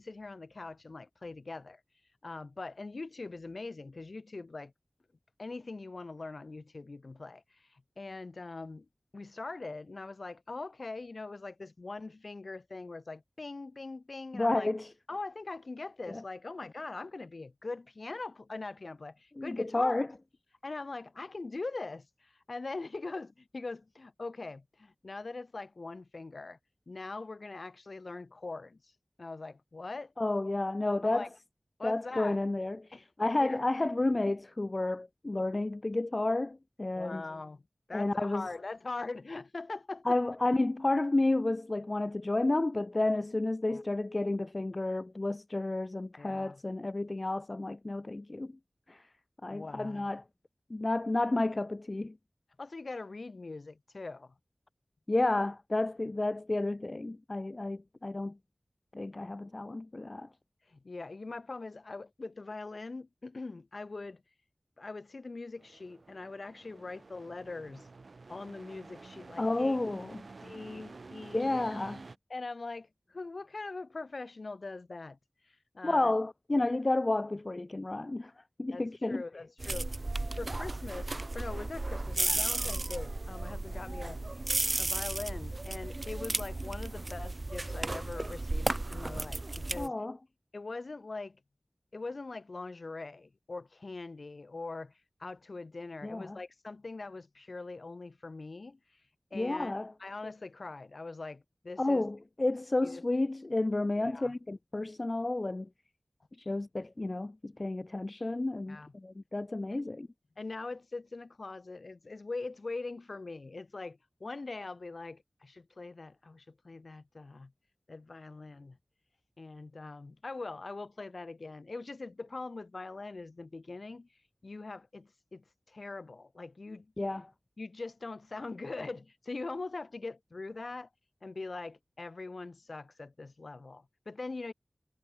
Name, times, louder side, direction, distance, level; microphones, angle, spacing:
voice 1, 0.0-1.8 2.2-4.7 5.4-8.9 9.1-14.7 15.1-20.0 20.6-26.6 26.9-28.9 29.2-30.1 31.0-31.3 31.8-32.4 32.9-33.1 33.4-33.6 36.9-37.6 37.9-40.2 43.7-43.8 46.2-46.6 49.5-50.1 52.6-54.3 60.7-64.2 64.8-67.9 68.3-69.8 70.4-71.8 72.3-75.2 75.4-76.1 78.7-80.0 80.4-84.2 84.8-90.0 90.5-91.4 91.9-98.8 99.3-99.7 100.0-102.1 102.8-103.0 104.0-104.3 108.7-108.9 109.7-109.8 110.4-117.5 117.9-118.8 119.4-124.1 124.4-126.9 127.6-130.9 131.2-134.5, left 3 dB, 75° left, 3.9 m, -42 dB
voice 2, 14.3-14.9 16.1-16.2 19.4-20.1 30.2-31.3 31.8-37.2 37.9-38.5 40.1-48.5 48.9-49.1 49.4-50.2 50.7-52.2 55.1-58.4 58.9-60.3 69.4-70.2 71.3-72.0 75.8-79.2 89.7-90.2 96.0-96.4 99.3-99.9 101.8-105.7 106.4-110.1 127.0-127.3, left 2 dB, 45° left, 0.7 m, -31 dB
sound 1, 65.6-72.2, right 3 dB, 80° right, 5.6 m, -50 dB
sound 2, 79.6-89.9, right 2 dB, 45° right, 0.6 m, -34 dB
wide cardioid pair, 65°, 0 cm